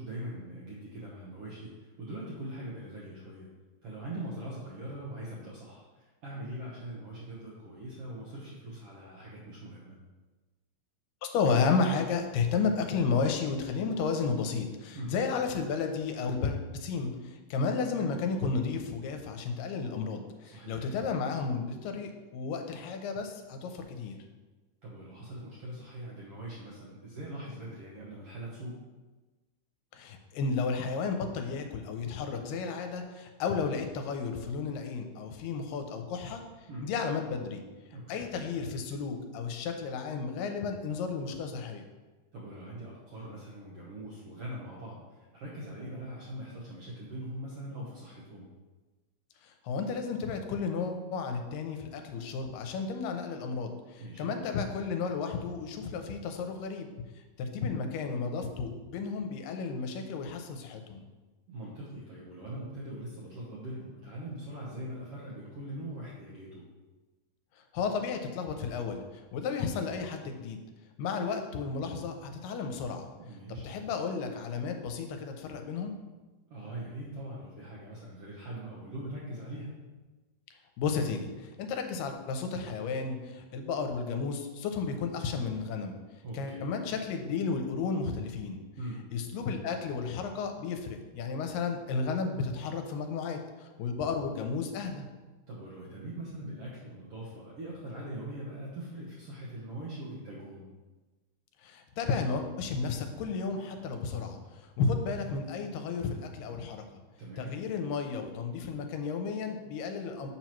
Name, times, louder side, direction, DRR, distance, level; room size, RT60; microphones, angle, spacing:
voice 1, 0.0-3.5 3.8-10.0 14.9-15.1 20.4-20.9 24.8-28.8 36.7-36.9 37.9-38.3 42.3-48.5 54.0-54.4 61.5-66.7 73.1-73.7 76.5-79.8 86.2-86.7 88.8-89.1 95.5-100.7 107.2-107.6, right 1 dB, 70° right, -6 dB, 1.4 m, -42 dB
voice 2, 11.2-24.2 29.9-36.4 36.8-37.6 38.1-41.8 49.4-56.9 57.4-61.0 67.7-70.6 71.0-73.1 73.5-76.0 80.8-86.0 86.3-88.6 89.1-95.1 101.6-106.8 107.4-110.3, left 5 dB, 85° left, 5 dB, 2.3 m, -33 dB
7.2 x 5.7 x 3.0 m, 1.2 s
omnidirectional pair, 3.9 m